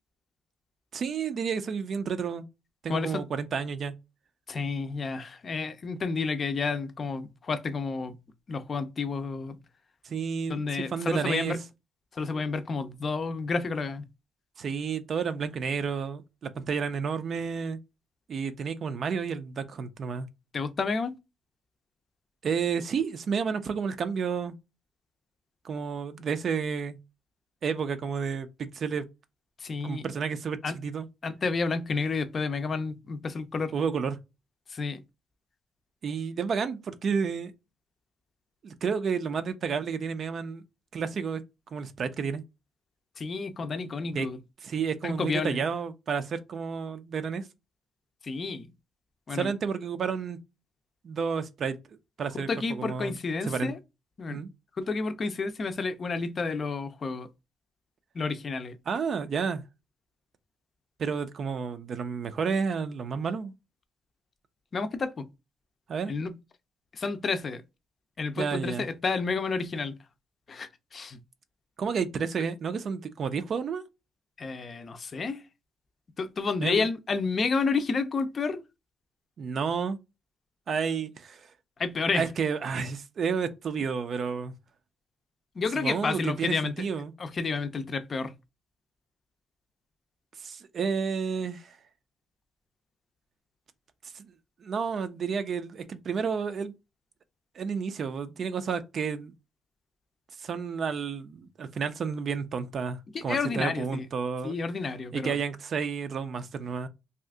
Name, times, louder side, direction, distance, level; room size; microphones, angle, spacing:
voice 1, 0.9-2.5 2.8-3.9 10.0-11.5 14.6-17.8 18.3-20.3 22.4-24.6 25.6-27.0 27.6-29.1 29.8-31.1 33.7-34.2 36.0-37.5 38.6-40.6 40.9-41.4 41.7-42.4 44.1-44.3 44.6-47.5 49.3-50.4 51.0-53.2 53.4-53.7 54.3-54.5 58.9-59.6 61.0-63.5 65.9-66.1 68.4-68.9 71.8-73.8 76.6-76.9 79.4-80.0 80.7-81.5 82.1-84.5 85.8-87.1 90.3-91.8 94.0-94.3 94.6-96.7 97.5-99.3 100.3-104.5 105.1-106.9, right 6 dB, 55° right, 0.4 m, -31 dB
voice 2, 2.9-3.3 4.5-8.2 8.5-9.6 10.5-11.6 12.1-14.0 20.5-21.2 29.6-30.1 30.6-30.8 31.2-33.7 34.7-35.0 43.2-44.4 45.0-45.6 48.2-48.7 49.3-49.5 52.3-53.8 54.2-54.4 54.7-57.3 58.1-58.8 64.7-65.3 66.1-66.4 66.9-67.6 68.2-70.0 70.5-71.2 74.4-75.4 76.2-78.6 81.8-82.3 85.6-86.7 87.2-88.3 103.3-104.1 104.4-105.4, left 4 dB, 40° left, 0.5 m, -30 dB
2.7 x 2.4 x 3.4 m
cardioid pair, 90°, 0 cm